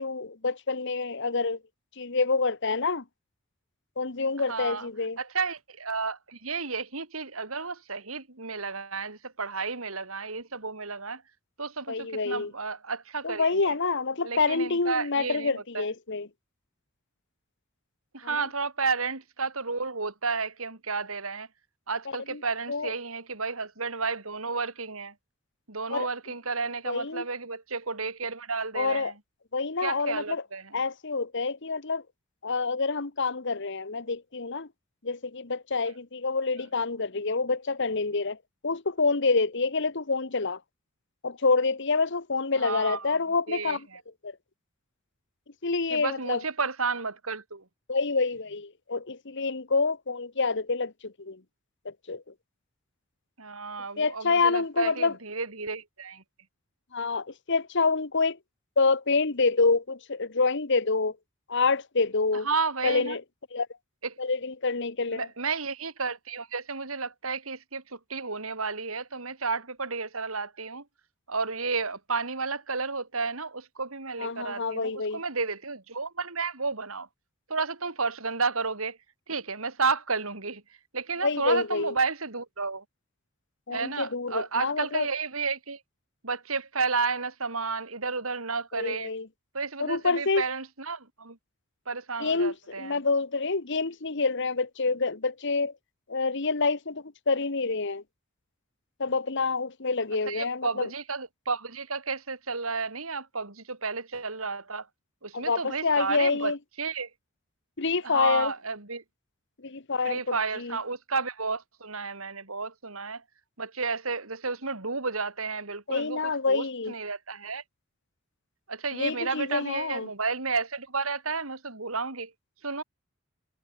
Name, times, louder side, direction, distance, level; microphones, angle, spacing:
voice 1, 0.0-1.6 2.0-3.0 4.0-5.2 11.9-12.5 13.2-16.3 18.2-18.5 22.1-22.4 22.7-22.9 25.9-26.1 26.9-27.2 28.7-29.1 29.5-30.4 30.7-32.0 32.4-34.7 35.0-38.4 38.6-40.6 41.2-43.9 44.2-44.3 45.6-46.4 47.9-51.4 51.8-52.2 54.0-55.1 56.9-58.4 58.8-61.2 61.5-62.5 62.8-63.2 63.5-63.7 64.2-65.3 74.2-75.2 81.2-81.9 83.7-85.1 88.7-89.3 89.8-90.4 92.2-95.7 96.1-98.0 99.0-100.9 105.3-106.6 107.8-108.5 109.6-110.8 115.9-116.9 118.9-120.1, left 4 dB, 60° left, 1.4 m, -27 dB
voice 2, 4.5-4.9 5.2-11.2 11.6-13.7 14.2-15.9 18.1-21.5 21.9-25.1 25.7-29.1 29.8-30.8 42.6-43.2 43.5-44.0 45.9-47.6 53.4-56.2 62.4-63.2 64.0-64.1 65.1-70.8 71.3-77.1 77.5-79.0 79.3-80.6 80.9-82.8 83.7-85.8 86.2-89.1 89.5-91.4 91.9-93.0 100.3-104.9 105.2-107.1 108.0-109.0 110.0-113.2 113.6-116.2 116.5-117.6 118.7-122.3 122.6-122.8, right 4 dB, 80° right, 3.9 m, -32 dB
head